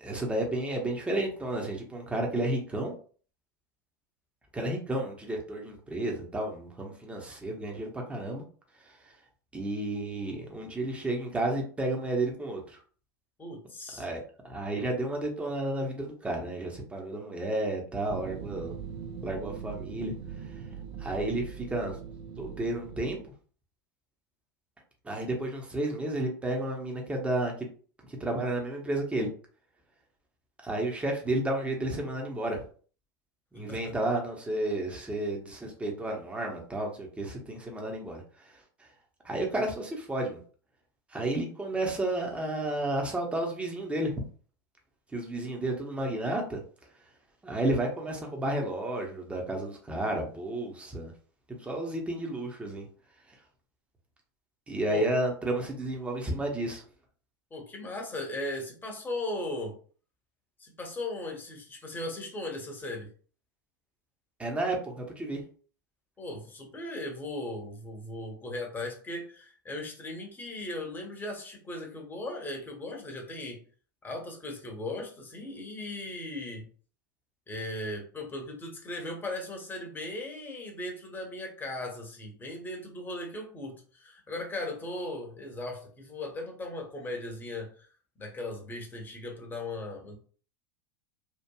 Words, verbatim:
Essa daí é bem, é bem diferente, então, assim, tipo um cara que ele é ricão, o cara é ricão, um diretor de empresa, tal, um ramo financeiro, ganha dinheiro pra caramba. E um dia ele chega em casa e pega a mulher dele com outro. Putz. Aí, aí já deu uma detonada na vida do cara, né? Já separou da mulher e tal, largou, largou a família. Aí ele fica solteiro um tempo. Aí depois de uns três meses ele pega uma mina que é da. que, que trabalha na mesma empresa que ele. Aí o chefe dele dá um jeito dele ser mandado embora. Inventa lá, não, você, você desrespeitou a norma tal, não sei o que, você tem que ser mandado embora. Aí o cara só se fode, mano. Aí ele começa a assaltar os vizinhos dele. Que os vizinhos dele é tudo magnata. Aí ele vai e começa a roubar relógio da casa dos caras, bolsa. Tipo, só os itens de luxo, assim. E aí Pô, a trama se desenvolve em cima disso. pô, que massa. É, se passou. Se passou onde? Se, tipo assim, eu assisto onde essa série? É na Apple, Apple T V. Pô, super. Eu vou, vou, vou correr atrás, porque é um streaming que eu lembro de assistir coisa que eu, go é, que eu gosto, né? Já tem altas coisas que eu gosto, assim, e. É, pô, pelo que tu descreveu, parece uma série bem dentro da minha casa, assim, bem dentro do rolê que eu curto. Agora, cara, eu tô exausto aqui, vou até botar uma comédiazinha daquelas bestas antigas pra dar uma,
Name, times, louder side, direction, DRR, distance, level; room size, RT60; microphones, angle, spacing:
voice 1, 0.0-2.9 4.5-8.4 9.5-12.6 14.0-18.7 19.2-20.1 21.0-21.9 22.4-23.2 25.0-27.7 28.1-29.3 30.6-32.6 33.5-38.2 39.2-40.4 41.1-44.1 45.1-46.6 47.4-51.1 51.5-52.9 54.7-56.8 64.4-65.4, right 1 dB, 10° right, 1 dB, 0.8 m, -31 dB
voice 2, 13.4-14.1 33.5-34.0 54.9-55.1 57.5-59.7 60.6-63.1 66.2-73.6 74.0-76.7 77.5-87.9 88.2-90.2, left 2 dB, 20° left, 1 dB, 1.0 m, -38 dB
sound 1, 18.1-23.3, right 7 dB, 50° right, 0.4 m, -41 dB
2.9 x 2.4 x 2.3 m, 0.42 s
hypercardioid pair, 85°, 11 cm